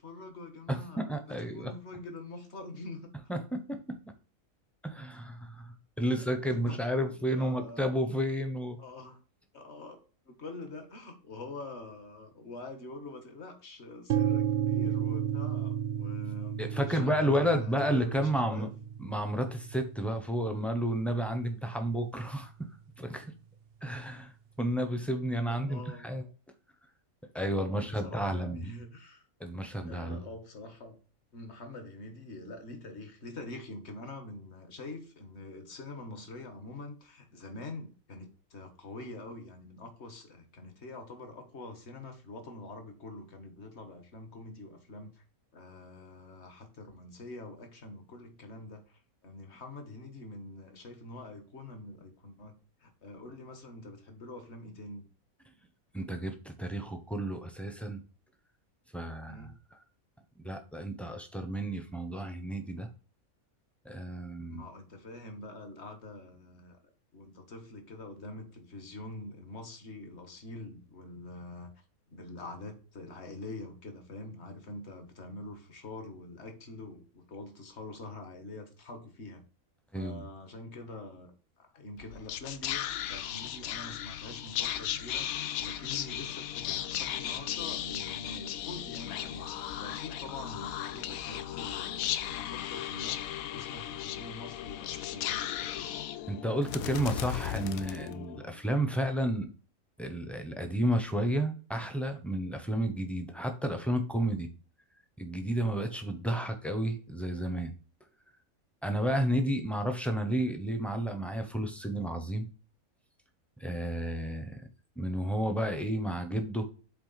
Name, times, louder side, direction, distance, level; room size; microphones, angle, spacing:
voice 1, 0.0-1.0 1.5-3.1 6.1-6.2 6.5-7.9 8.8-9.2 9.5-10.0 10.3-18.7 25.5-26.1 27.6-29.2 29.8-31.0 31.3-45.2 45.5-55.0 59.3-59.6 64.5-66.8 67.1-71.7 72.1-79.4 79.9-96.0, left 2 dB, 50° left, 1.6 m, -45 dB
voice 2, 0.7-1.7 3.3-3.8 4.8-8.8 16.6-18.7 19.0-22.5 23.0-23.3 23.8-24.3 24.6-26.2 27.3-28.7 29.4-30.3 55.9-58.0 58.9-59.5 60.4-62.9 63.8-64.6 79.9-80.2 96.3-99.5 100.0-104.5 105.2-107.7 108.8-112.5 113.6-114.6 115.0-116.7, right 1 dB, ahead, 0.7 m, -31 dB
sound 1, 14.1-22.0, right 9 dB, 65° right, 0.5 m, -34 dB
Whispering, 82.0-98.6, left 11 dB, 80° left, 1.0 m, -36 dB
7.9 x 3.7 x 4.1 m
omnidirectional pair, 1.5 m